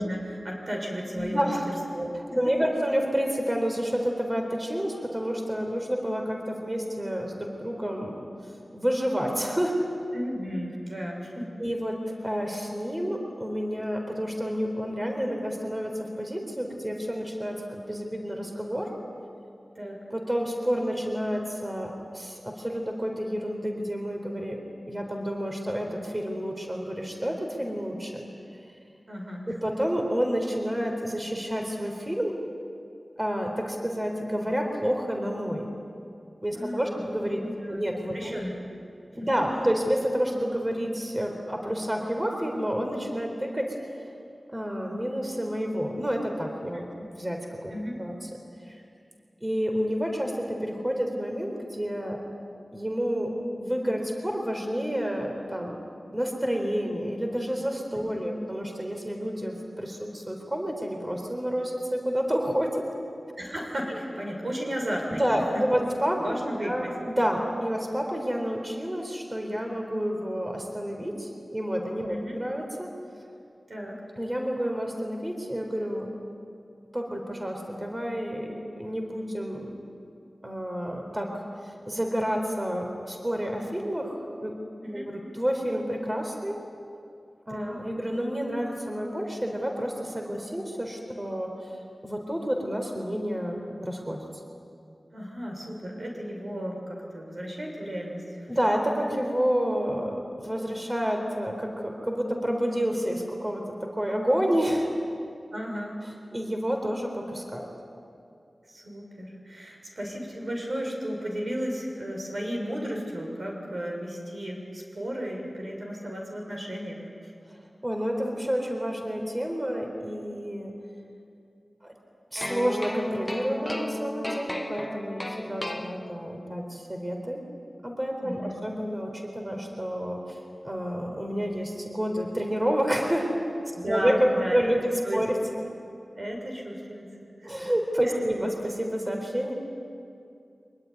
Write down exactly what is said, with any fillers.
оттачивать своё Да. мастерство. Ну, мне кажется, у меня, в принципе, оно за счет этого отточилось, потому что нужно было как-то вместе с друг другом выживать. Мгм. Да. И вот, э, с ним у меня потому что он не он реально иногда становится в позицию, где всё начинается как безобидный разговор. Так. Потом спор начинается с абсолютно какой-то ерунды, где мы говори я там думаю, что этот фильм лучше, он говорит, что этот фильм лучше. Ага. И потом он начинает защищать свой фильм, а, так сказать, говоря плохо на мой. Вместо того, чтобы А, говорить: "Нет, вот" запрещённый. Да, то есть вместо того, чтобы говорить, э, о плюсах его фильма, он начинает тыкать, а, минусы моего. Ну, это так, я взять какую-то Мгм. ситуацию. И у него часто это переходит в момент, где ему выиграть спор важнее, там, настроения или даже застолья. Потому что если люди в присутствуют в комнате, они просто морозятся и куда-то уходят. Понятно, очень азартный. Да, и вот с папой Важно выиграть. я да, и вот с папой я научилась, что я могу его остановить. Ему это не очень Мгм. нравится. Так. Но я могу его остановить. Я говорю: "Папуль, пожалуйста, давай не будем, а, так загораться в споре о фильмах". Я Мгм. говорю: "Твой фильм прекрасный". А, я Так. говорю: "Но мне нравится мой больше, и давай просто согласимся, что вот тут вот у нас мнения расходятся". Ага, супер. Это его как-то возвращает в реальность? Да, это как его возвращает, э, как как будто пробудился из какого-то такой агонии Ага. и его тоже попускает. Супер. Спасибо тебе большое, что поделилась, э, своей мудростью, как, э, вести споры и при этом оставаться в отношениях. Ой, ну это вообще очень важная тема и сложно контролируемая на самом деле, поэтому не всегда очень рада дать советы об этом, Мгм. особенно учитывая, что, а, у меня есть годы тренировок с человеком, Да, да, который это любит чувствуется. спорить. Это чувствуется. Спасибо, спасибо за общение.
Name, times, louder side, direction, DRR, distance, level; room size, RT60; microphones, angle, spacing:
voice 1, 0.0-1.5 1.9-2.5 10.1-11.6 19.8-20.0 29.1-29.5 36.5-37.1 37.3-37.8 38.1-38.8 39.2-39.3 46.7-46.8 47.7-48.0 58.2-58.5 63.4-65.2 65.5-65.9 66.2-66.9 72.1-72.4 73.7-74.0 84.8-85.1 87.5-87.8 95.1-98.5 105.5-106.0 108.7-117.0 128.2-128.6 133.7-135.2 136.1-137.1 137.4-137.5 138.0-138.2, equal, 60° right, 0 dB, 6.6 m, -34 dB
voice 2, 1.1-1.7 2.4-8.2 8.7-9.8 11.6-12.0 12.2-18.9 20.1-24.6 24.9-28.3 29.5-32.3 33.2-35.7 36.4-37.4 37.7-38.4 39.1-43.7 43.9-44.1 44.5-46.9 47.2-47.7 48.0-48.8 49.4-52.2 52.7-53.3 53.6-55.8 56.1-62.8 63.3-63.4 63.9-64.0 65.1-72.9 74.2-76.1 76.9-79.7 80.4-84.5 84.9-86.6 87.5-91.8 92.0-94.3 98.5-104.9 106.3-107.7 117.8-120.7 122.3-127.4 127.8-133.4 133.9-134.8 135.1-135.4 137.4-139.5, equal, 20° right, 2 dB, 4.0 m, -29 dB
sound 1, 122.4-126.5, left 1 dB, 15° left, 1.1 m, -34 dB
24.5 x 20.5 x 9.9 m, 2.5 s
wide cardioid pair, 70°, 0 cm